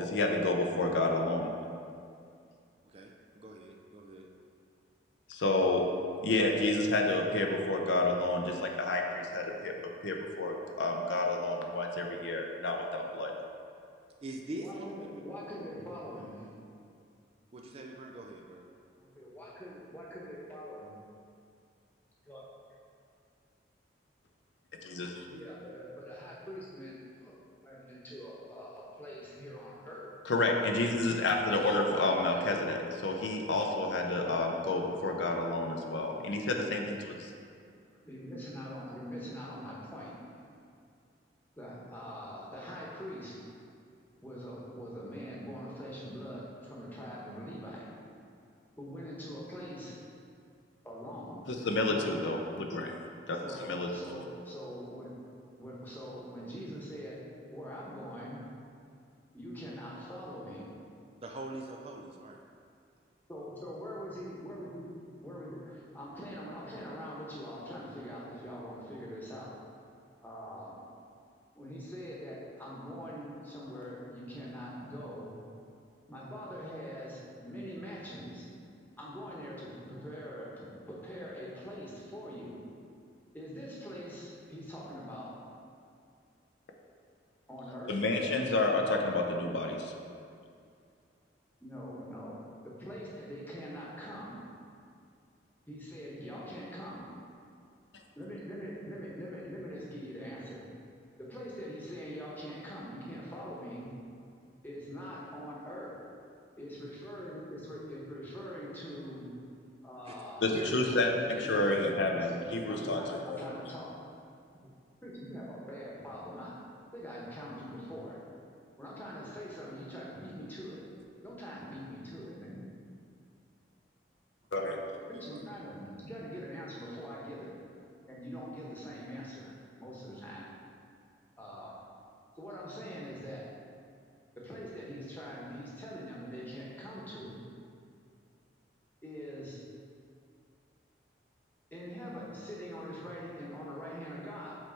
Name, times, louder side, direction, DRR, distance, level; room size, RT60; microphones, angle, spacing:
voice 1, 0.0-1.5 5.3-5.8 6.2-9.7 10.0-13.3 24.8-25.3 30.3-37.3 51.5-52.9 53.3-53.4 53.7-53.9 87.9-89.9 110.4-111.1 111.4-113.0 113.3-113.4 124.5-124.8, left 2 dB, 75° left, 2 dB, 0.6 m, -30 dB
voice 2, 2.8-4.3 14.2-14.9 17.5-18.7 61.2-62.4 110.1-110.2 110.5-111.1 124.9-125.4, right 1 dB, 30° right, 1 dB, 0.4 m, -43 dB
voice 3, 14.5-16.5 19.0-20.9 22.2-22.4 25.3-27.3 27.6-30.1 31.4-32.5 34.2-34.4 37.9-40.1 41.6-43.4 44.2-47.9 48.8-50.0 50.8-51.5 51.9-52.5 53.4-55.1 55.6-57.2 57.5-58.4 59.3-60.7 63.3-64.9 65.2-69.5 70.2-70.8 71.6-75.3 76.1-78.5 79.0-82.6 83.3-85.3 87.5-87.9 91.6-92.4 92.6-94.4 95.7-97.1 98.1-100.7 101.2-103.9 104.6-105.9 106.6-109.3 109.8-112.3 112.7-113.9 114.5-114.7 115.0-116.5 116.9-118.2 118.8-120.8 121.2-122.6 125.1-127.5 128.1-130.4 131.4-131.7 132.3-133.4 134.4-137.4 139.0-139.6 141.7-144.5, equal, 10° left, -6 dB, 1.0 m, -43 dB
7.3 x 3.3 x 4.5 m, 2.3 s
head